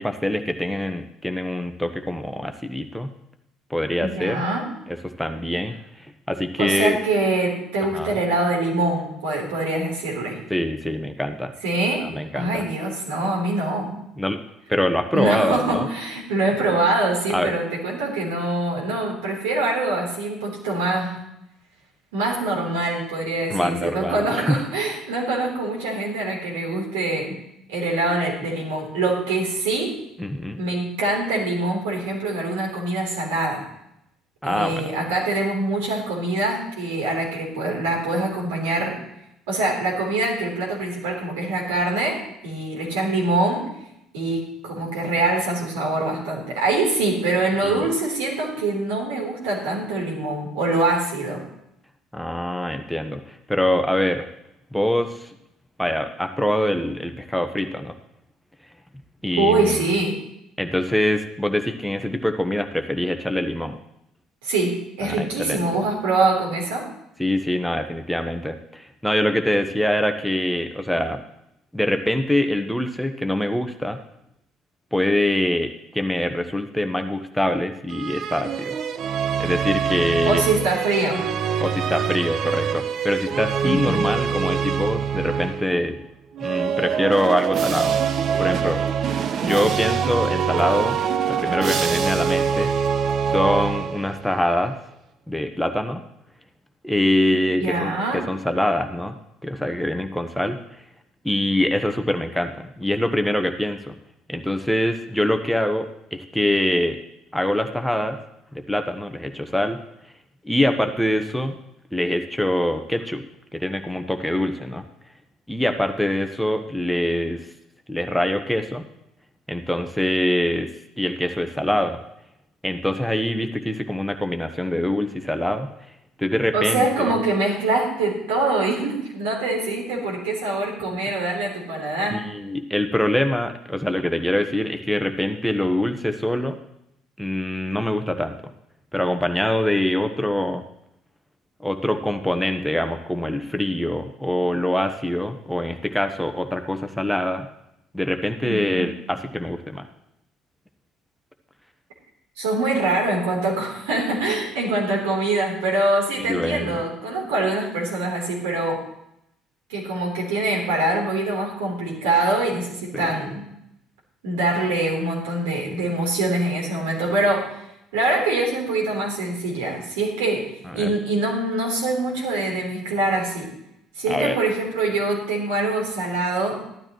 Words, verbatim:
pasteles que tengan, tienen un toque como acidito, podría ser, Ya. esos también. Así O sea que, que te gusta el ajá, helado de limón, pod- podrías decirle. sí, sí, me encanta. Ah, me ¿Sí? Ay, encanta. Dios, no, a mí no. No, pero lo has probado, No, ¿no? lo he probado, sí, A pero ver, te cuento que no, no, prefiero algo así un poquito más, más normal, podría más decirse. No normal. conozco, no conozco mucha gente a la que le guste el helado de, de limón. Lo que sí, Ujú. me encanta el limón, por ejemplo, en alguna comida salada. Ah, Eh, bueno. acá tenemos muchas comidas que a la que pue- la puedes acompañar. O sea, la comida que el plato principal como que es la carne y le echas limón y como que realza su sabor bastante. Ahí sí, pero en lo Ujú. dulce siento que no me gusta tanto el limón o lo ácido. Ah, entiendo. Pero, a ver, vos, vaya, has probado el, el pescado frito, ¿no? Y Uy, mm, sí, entonces vos decís que en ese tipo de comidas preferís echarle limón. sí, es Ah, riquísimo. ¿Vos excelente. has probado con eso? Sí, sí, no, definitivamente. No, yo lo que te decía era que, o sea, de repente el dulce que no me gusta puede que me resulte más gustable si está ácido. Es decir, O si que, está frío. o si está frío, correcto. Pero si está así normal, como decís vos, de repente mm, prefiero algo salado. Por ejemplo, yo pienso en salado, lo primero que me viene a la mente son unas tajadas de plátano eh, que son, que son Ya. saladas, ¿no? Que, o sea, que vienen con sal. Y esas súper me encantan. Y es lo primero que pienso. Entonces, yo lo que hago es que hago las tajadas de plátano, les echo sal. Y aparte de eso, les echo ketchup, que tiene como un toque dulce, ¿no? Y aparte de eso, les, les rayo queso. Entonces, y el queso es salado. Entonces ahí viste que hice como una combinación de dulce y salado. Entonces de O sea, es como repente, que mezclaste todo y no te decidiste por qué sabor comer o darle a tu paladar. y el problema, o sea, lo que te quiero decir es que de repente lo dulce solo mm, no me gusta tanto, pero acompañado de otro, otro componente, digamos, como el frío o lo ácido, o en este caso otra cosa salada, de repente hace que me guste más. Sos muy raro en cuanto a, co- en cuanto a comidas, pero sí, te Y bueno, entiendo. Conozco a algunas personas así, pero que como que tienen el paladar un poquito más complicado y sí. necesitan darle un montón de, de emociones en ese momento. Pero la verdad que yo soy un poquito más sencilla. Si es que, A ver, y, y no, no soy mucho de, de mezclar así. Si es a que, por ver. ejemplo, yo tengo algo salado.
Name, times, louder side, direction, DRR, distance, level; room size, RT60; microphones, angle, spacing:
voice 1, 0.0-3.1 3.7-4.4 4.9-7.0 7.8-8.2 10.5-11.5 12.0-12.7 14.2-14.4 14.7-15.9 17.3-17.5 23.5-24.6 30.2-30.6 34.4-34.9 47.6-47.8 52.1-54.3 54.7-55.3 55.8-57.9 59.2-59.8 60.6-63.8 65.0-65.6 67.2-71.2 71.7-74.0 74.9-78.7 79.4-80.5 81.6-86.0 86.4-88.0 88.4-88.8 89.4-91.0 91.3-92.7 93.3-94.8 95.3-96.0 96.8-99.1 99.4-100.6 101.2-103.9 104.3-107.0 107.3-108.2 108.5-109.8 110.4-111.5 111.9-113.2 113.5-114.8 115.5-117.5 117.9-118.8 119.5-120.7 121.0-122.0 122.6-125.7 126.2-127.2 132.1-136.6 137.2-138.3 138.9-140.6 141.6-147.5 147.9-149.9 156.3-156.8 162.9-163.0 170.7-170.9 174.1-174.4, left 1 dB, ahead, 6 dB, 1.1 m, -24 dB
voice 2, 4.0-4.7 6.6-10.4 11.6-12.1 12.3-13.9 15.1-21.2 22.1-27.4 27.7-30.0 30.6-33.6 34.4-39.0 39.5-43.7 44.1-51.4 59.4-60.2 64.4-66.9 80.2-81.2 83.6-84.1 97.6-98.2 126.5-132.2 148.4-148.9 152.4-158.8 159.7-163.5 164.2-167.6 167.9-173.5 174.0-176.6, right 2 dB, 75° right, -2 dB, 3.5 m, -24 dB
sound 1, 77.9-85.8 86.4-94.3, right 7 dB, 50° right, 0.7 m, -24 dB
15.0 x 12.5 x 3.1 m, 0.80 s
hypercardioid pair, 55°, 0 cm